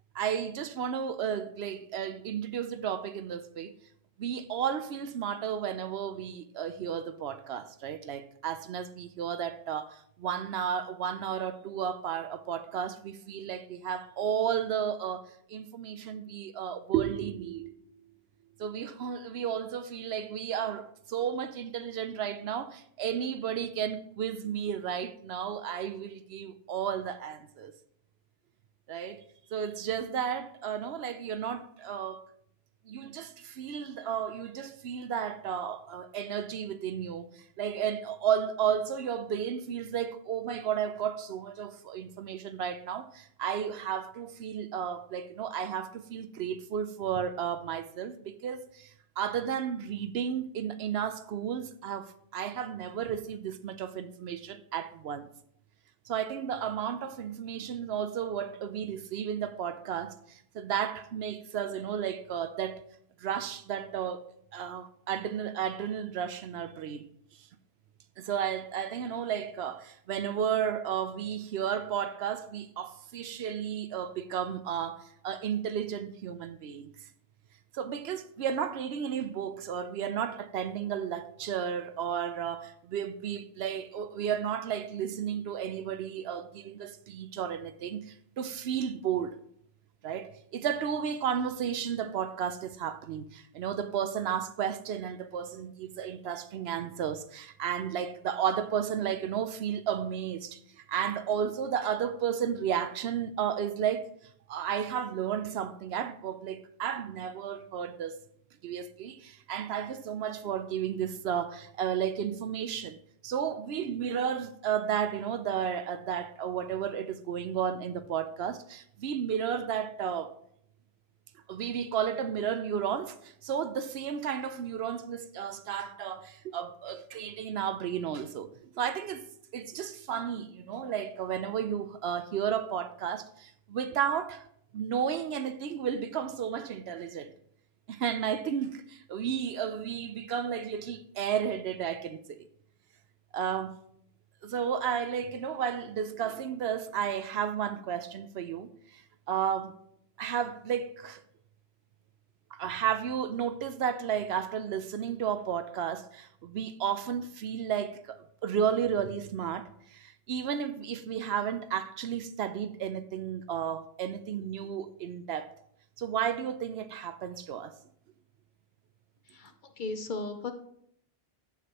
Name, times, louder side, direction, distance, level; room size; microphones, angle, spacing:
voice 1, 0.1-3.7 4.2-17.7 18.6-27.7 28.9-29.2 29.5-32.3 32.9-55.3 56.1-62.8 63.2-67.1 68.2-76.9 77.7-89.3 90.0-100.6 100.9-104.1 104.5-108.2 108.6-120.3 121.5-129.3 129.5-134.5 134.7-137.3 137.9-142.4 143.3-143.8 144.4-149.0 149.3-149.7 150.2-151.2 152.5-165.5 166.0-167.8, right 8 dB, 80° right, 0.8 m, -33 dB
voice 2, 169.3-170.5, left 3 dB, 55° left, 0.7 m, -36 dB
14.5 x 5.0 x 2.9 m
omnidirectional pair, 1.1 m